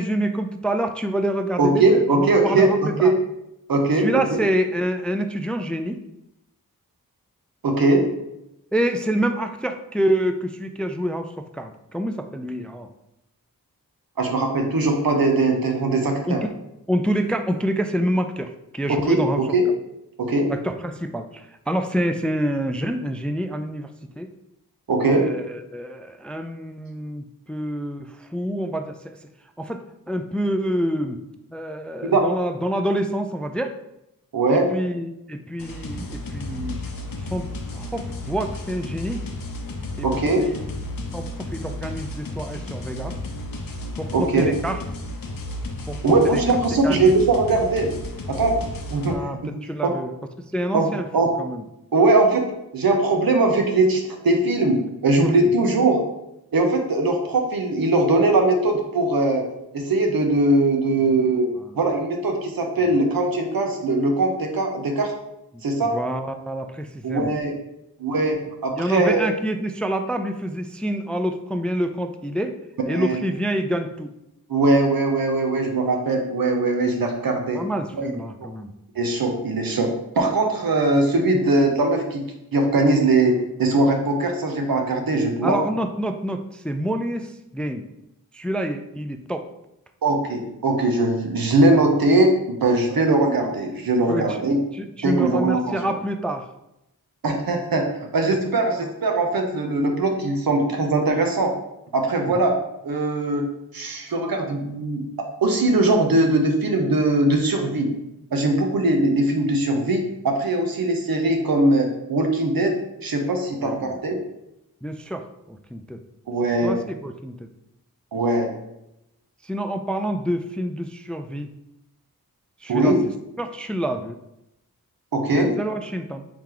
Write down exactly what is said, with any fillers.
résumés comme tout à l'heure, tu vas les regarder. Ok, les- ok, On en ok, parlera plus ok, tard. ok, Celui-là, ok, c'est un, un étudiant génie. ok. Et c'est le même acteur que, que celui qui a joué House of Cards. Comment il s'appelle lui? hein Ah, je me rappelle toujours pas des, des, des noms des En, acteurs. tout- en tous les cas, en tous les cas, c'est le même acteur qui a Ok, joué dans House ok, of Cards. ok, L'acteur principal. Alors, c'est c'est un jeune, un génie à l'université. ok, euh, euh, un peu fou, on va dire. C'est- c'est- en fait, un peu euh, dans bizarre. la- dans l'adolescence, on va dire. Et Ouais, puis, et puis, et puis, son prof voit que c'est un génie. Et ok, puis, son prof, il organise des soirées sur Vegas pour ok. compter les cartes. Pour Ouais, compter moi les j'ai cartes et l'impression que j'ai gagner. déjà regardé. Attends. Ah, peut-être tu l'as vu. En, Parce que c'est un ancien en- film quand même. en- ouais, en fait, j'ai un problème avec les titres des films. Euh, J'oublie toujours. Et en fait, leur prof, il, il leur donnait la méthode pour euh, essayer de, de, de- Voilà, une méthode qui s'appelle Counting Cards, le, le compte des, car- des cartes. C'est ça? Voilà, précisément. Ouais, ouais. Il y en avait un Après, qui était sur la table, il faisait signe à l'autre combien le compte il est, et l'autre il ouais, vient, il gagne tout. ouais, ouais, ouais, ouais, ouais, je me rappelle. Ouais, ouais, ouais, je l'ai Pas regardé. mal ce Ouais, film-là, quand même. il est chaud, il est chaud. Par contre, euh, celui de, de la meuf qui, qui organise les, les soirées de poker, ça, je l'ai pas regardé, je Alors, dois. note, note, note, c'est Molly's Game. Celui-là, il, il est top. Ok, ok, je, je l'ai noté, ben, je vais le regarder, je vais le Oui, tu, regarder tu- tu dès me que j'aurai remercieras l'occasion. plus tard. Ah, j'espère, j'espère, en fait, le, le, le plot, il semble très intéressant. Après, voilà, euh, je regarde aussi le genre de, de, de films de, de survie. Ah, j'aime beaucoup les, les, les films de survie. Après, il y a aussi les séries comme euh, Walking Dead. Je sais pas si tu as Oui, regardé. bien sûr, Walking Dead. C'est un Ouais, classique, Walking Dead. ouais, Sinon, en parlant de films de survie, celui-là, c'est oui, sûr que tu l'as vu. ok. Denzel Washington.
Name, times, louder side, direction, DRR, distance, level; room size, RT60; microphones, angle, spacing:
voice 1, 0.0-3.1 4.0-6.0 8.7-12.9 16.3-16.5 16.9-19.4 20.5-23.9 24.2-24.3 25.0-28.9 29.6-31.2 31.5-33.8 34.5-36.8 37.3-37.5 37.7-39.2 40.0-40.1 40.4-40.6 41.1-43.1 44.0-44.8 45.9-46.0 46.2-46.4 46.8-47.2 49.1-50.1 50.5-51.1 51.4-51.6 55.2-55.5 61.7-61.8 65.5-67.3 68.7-72.6 72.9-74.1 77.5-78.7 85.4-87.9 88.3-89.4 92.9-93.0 94.1-94.4 94.7-96.5 102.4-102.5 113.6-114.0 114.8-116.0 116.4-117.4 119.4-121.5 122.6-122.9 123.4-124.2 125.4-126.3, equal, 5° left, 7 dB, 0.3 m, -27 dB
voice 2, 1.6-3.1 3.7-4.4 7.6-8.1 14.2-16.4 18.9-19.7 20.2-20.5 24.9-25.3 32.0-32.2 34.3-34.7 36.0-36.1 40.0-40.4 44.1-44.5 46.0-47.9 48.3-48.6 48.9-49.5 49.8-50.0 50.7-50.9 51.1-51.3 51.9-52.5 52.7-56.0 56.5-59.5 59.7-61.5 61.8-65.1 65.6-65.9 67.0-67.5 68.0-69.3 72.9-73.2 74.5-77.6 77.9-78.1 78.9-82.2 82.5-85.6 90.0-94.6 95.0-95.9 97.2-97.9 98.1-101.5 101.9-102.6 102.8-103.5 103.7-107.9 108.3-112.7 113.0-114.2 116.3-116.8 118.1-118.5 122.7-123.0 125.1-125.5, right 2 dB, 75° right, 3 dB, 0.9 m, -20 dB
sound 1, 35.6-49.1, left 1 dB, 70° left, 0.8 m, -33 dB
4.6 x 3.0 x 3.8 m, 0.86 s
cardioid pair, 45°, 36 cm